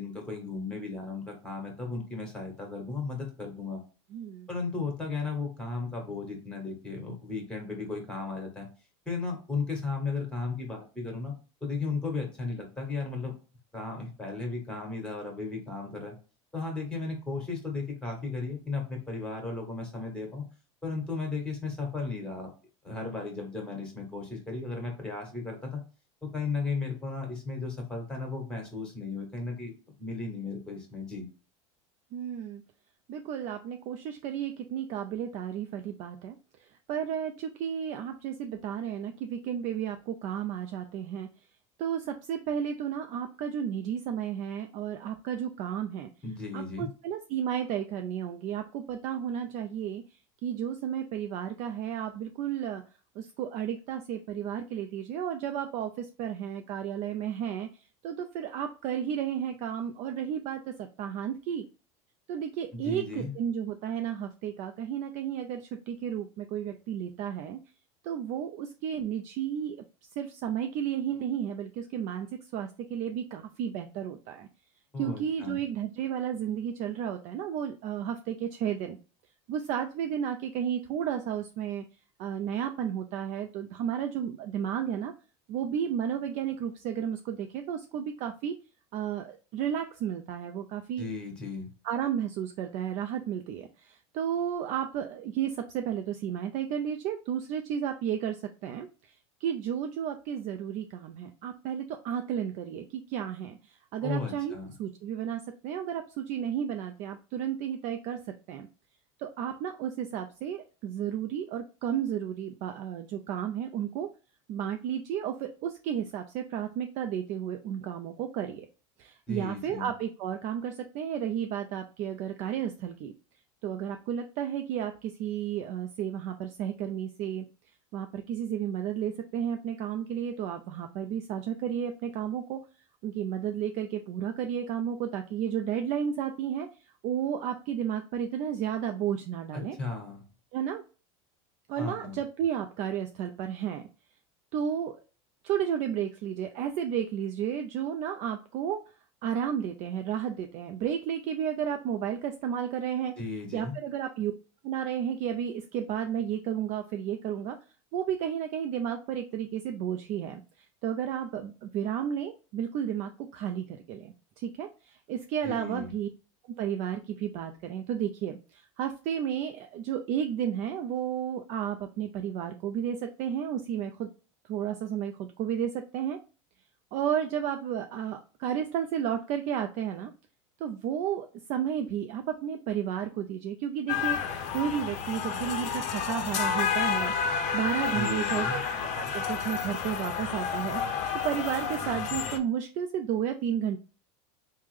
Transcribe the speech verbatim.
उनका कोई घूमने भी जाना है, उनका काम है, तब उनकी मैं सहायता कर दूँगा, मदद कर दूँगा। हुँ। परंतु होता क्या है ना, वो काम का बोझ इतना है देखिए, वो वीकेंड पे भी कोई काम आ जाता है। फिर ना उनके सामने अगर काम की बात भी करूँ ना, तो देखिए उनको भी अच्छा नहीं लगता कि यार मतलब काम पहले भी काम ही था और अभी भी काम कर रहा है। तो हाँ, देखिए मैंने कोशिश तो देखिए काफ़ी करी है कि ना अपने परिवार वालों को मैं समय दे पाऊँ, परंतु मैं देखिए इसमें सफल नहीं रहा। हर बारी जब-जब मैंने इसमें कोशिश करी, अगर मैं प्रयास भी करता था, तो कहीं न कहीं मेरे को ना इसमें जो सफलता है ना, वो महसूस नहीं हुई। कहीं न कहीं मिली नहीं मेरे को इसमें। जी। हुँ। बिल्कुल, आपने कोशिश करी है, कितनी काबिल-ए-तारीफ़ वाली बात है। पर चूँकि आप जैसे बता रहे हैं ना कि वीकेंड पे भी आपको काम आ जाते हैं, तो सबसे पहले तो ना आपका जो निजी समय है और आपका जो काम है, जी, जी। आपको उसमें ना सीमाएँ तय करनी होंगी। आपको पता होना चाहिए कि जो समय परिवार का है, आप बिल्कुल अ, उसको अडिगता से परिवार के लिए दीजिए, और जब आप ऑफ़िस पर हैं, कार्यालय में हैं, तो तो फिर आप कर ही रहे हैं काम। और रही बात सप्ताहांत की, तो देखिए जी, एक जी। दिन जो होता है ना हफ्ते का, कहीं न कहीं अगर छुट्टी के रूप में कोई व्यक्ति लेता है, तो वो उसके निजी सिर्फ़ समय के लिए ही नहीं है, बल्कि उसके मानसिक स्वास्थ्य के लिए भी काफ़ी बेहतर होता है। ओह! क्योंकि अच्छा। जो एक ढर्रे वाला ज़िंदगी चल रहा होता है ना, वो अ, हफ्ते के छह दिन, वो सातवें दिन आके कहीं थोड़ा-सा उसमें अ, नयापन होता है, तो हमारा जो दिमाग है ना, वो भी मनोवैज्ञानिक रूप से अगर हम उसको देखें, तो उसको भी काफ़ी अ, रिलैक्स मिलता है, वो काफ़ी जी, जी। आराम महसूस करता है, राहत मिलती है। तो आप ये सबसे पहले तो सीमाएँ तय कर लीजिए। दूसरी चीज़ आप ये कर सकते हैं कि जो-जो आपके ज़रूरी काम हैं, आप पहले तो आकलन करिए कि क्या हैं। अगर आप ओह! चाहें अच्छा। तो सूची भी बना सकते हैं, अगर आप सूची नहीं बनाते, आप तुरंत ही तय कर सकते हैं। तो आप ना उस हिसाब से ज़रूरी और कम ज़रूरी बा अ, जो काम हैं उनको बाँट लीजिए, और फिर उसके हिसाब से प्राथमिकता देते हुए उन कामों को करिए। या जी, फिर जी। आप एक और काम कर सकते हैं, रही बात आपके अगर कार्यस्थल की, तो अगर आपको लगता है कि आप किसी अ, से वहाँ पर सहकर्मी से, वहाँ पर किसी से भी मदद ले सकते हैं अपने काम के लिए, तो आप वहाँ पर भी साझा करिए अपने कामों को, उनकी मदद लेकर के पूरा करिए कामों को, ताकि ये जो डेडलाइन्स आती हैं, वो आपके दिमाग पर इतना ज़्यादा बोझ ना डालें, अच्छा। है ना? और हाँ, ना हाँ। जब भी आप कार्यस्थल पर हैं, तो छोटे-छोटे ब्रेक्स लीजिए, ऐसे ब्रेक लीजिए जो ना आपको आराम देते हैं, राहत देते हैं। ब्रेक लेके भी अगर आप मोबाइल का इस्तेमाल कर रहे हैं, जी, जी। या फिर अगर आप योजना बना रहे हैं कि अभी इसके बाद मैं ये करूँगा, फिर ये करूँगा, वो भी कहीं न कहीं दिमाग पर एक तरीके से बोझ ही है। तो अगर आप विराम लें, बिल्कुल दिमाग को खाली करके लें, ठीक है? इसके अलावा जी। भी परिवार की भी बात करें, तो देखिए, हफ्ते में जो एक दिन है, वो आप अपने परिवार को भी दे सकते हैं, उसी में खुद थोड़ा-सा समय खुद को भी दे सकते हैं। और जब आप अ, कार्यस्थल से लौट कर के आते हैं ना, तो वो समय भी आप अपने परिवार को दीजिए, क्योंकि देखिए, कोई भी व्यक्ति जब दिन भर का थका-हारा होता है, बारह घंटे का जब वो अपने घर पे वापस आता है, तो परिवार के साथ भी उसको मुश्किल से दो या तीन घंटे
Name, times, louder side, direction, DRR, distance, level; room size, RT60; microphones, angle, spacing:
voice 1, 0.0-3.8 4.5-8.7 9.0-11.3 11.6-13.3 13.7-16.2 16.5-20.4 20.8-22.5 22.8-25.8 26.2-31.3 46.2-46.9 62.7-63.3 74.9-75.6 91.0-91.7 104.0-104.7 119.3-119.9 139.5-140.2 141.8-142.2 153.2-153.7 165.4-165.9 187.9-188.6, left 4 dB, 5° left, 2 dB, 1.3 m, -35 dB
voice 2, 4.1-4.5 32.1-32.6 33.1-36.4 36.9-41.3 41.8-46.1 46.5-50.0 50.4-52.8 53.2-57.7 58.0-61.6 62.3-67.6 68.0-69.8 70.2-72.3 72.5-74.5 75.0-79.0 79.5-81.8 82.2-85.1 85.5-88.5 88.9-91.0 91.8-99.1 99.4-108.2 108.5-108.7 109.2-114.1 114.5-118.7 119.0-123.1 123.6-127.5 127.9-132.6 133.0-136.7 137.0-139.8 140.5-140.8 141.7-143.8 144.5-145.0 145.4-148.8 149.2-153.2 153.5-154.3 154.6-157.6 157.9-166.1 166.6-174.1 174.4-176.2 176.9-180.1 180.6-188.6 188.9-190.8 191.2-193.8, right 9 dB, 50° right, 6 dB, 0.4 m, -32 dB
sound 1, 183.9-192.4, left 6 dB, 50° left, 0.6 m, -30 dB
3.3 x 2.1 x 3.2 m, 0.35 s
supercardioid pair, 120°, 16 cm